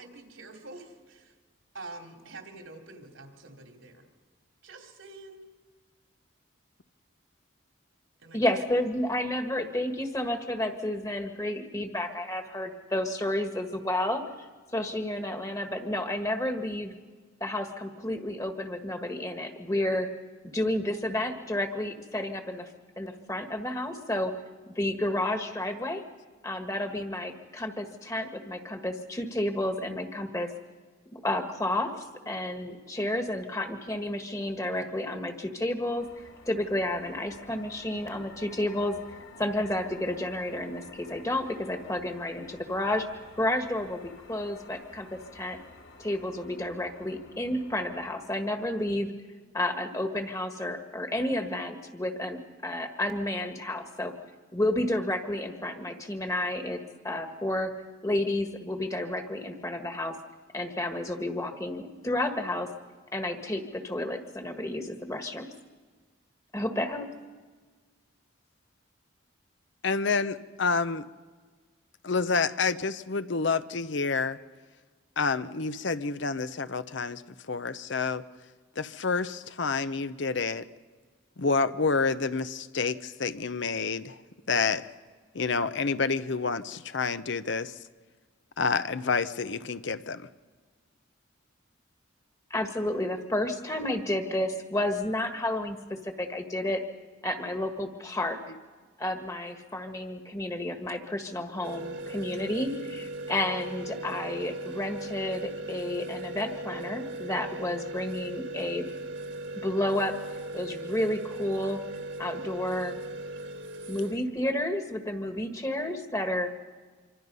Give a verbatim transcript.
I'd be careful um, having it open without somebody there. Just saying. Yes, there's, I never, thank you so much for that, Susan. Great feedback. I have heard those stories as well, especially here in Atlanta, but no, I never leave the house completely open with nobody in it. We're doing this event directly setting up in the in the front of the house. So the garage driveway, um, that'll be my Compass tent with my Compass two tables and my Compass uh, cloths and chairs and cotton candy machine directly on my two tables. Typically I have an ice cream machine on the two tables. Sometimes I have to get a generator. In this case I don't, because I plug in right into the garage. Garage door will be closed, but Compass tent tables will be directly in front of the house. So I never leave uh, an open house or, or any event with an uh, unmanned house. So we'll be directly in front. My team and I, it's uh, four ladies, will be directly in front of the house, and families will be walking throughout the house, and I tape the toilets so nobody uses the restrooms. I hope that helps. And then, um, Lizette, I just would love to hear, um, you've said you've done this several times before, so the first time you did it, what were the mistakes that you made that, you know, anybody who wants to try and do this, uh, advice that you can give them? Absolutely. The first time I did this was not Halloween specific. I did it at my local park of my farming community, of my personal home community. And I rented a, an event planner that was bringing a blow up, those really cool outdoor movie theaters with the movie chairs that are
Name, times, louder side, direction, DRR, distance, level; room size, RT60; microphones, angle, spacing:
voice 1, 0.0-1.4 1.7-4.1 4.6-5.5 8.2-8.6, right 2 dB, 80° right, 3 dB, 3.2 m, -46 dB
voice 2, 8.3-14.2 14.7-16.9 17.4-20.1 20.4-22.7 23.0-24.3 24.7-26.0 26.4-30.5 31.2-36.0 36.4-39.0 39.4-44.0 44.3-45.1 45.3-45.6 46.0-49.1 49.5-54.1 54.5-56.8 57.0-57.7 58.0-60.1 60.5-62.7 63.1-65.4 66.5-67.1 92.5-95.8 96.0-96.8 97.2-98.5 99.0-108.9 109.6-110.1 110.5-111.8 112.2-112.9 113.9-116.6, left 1 dB, 15° left, 6 dB, 1.6 m, -31 dB
sound 1, 36.0-48.2, left 3 dB, 80° left, 4.1 m, -51 dB
voice 3, 69.8-71.1 72.0-74.4 75.2-77.2 77.5-78.2 78.8-80.6 81.4-84.2 84.5-84.9 85.3-87.7 88.6-90.2, left 4 dB, 65° left, 13 dB, 0.8 m, -28 dB
Content warning, 101.6-114.2, right 2 dB, 60° right, 1.8 m, -38 dB
26.0 x 24.5 x 5.5 m, 1.4 s
head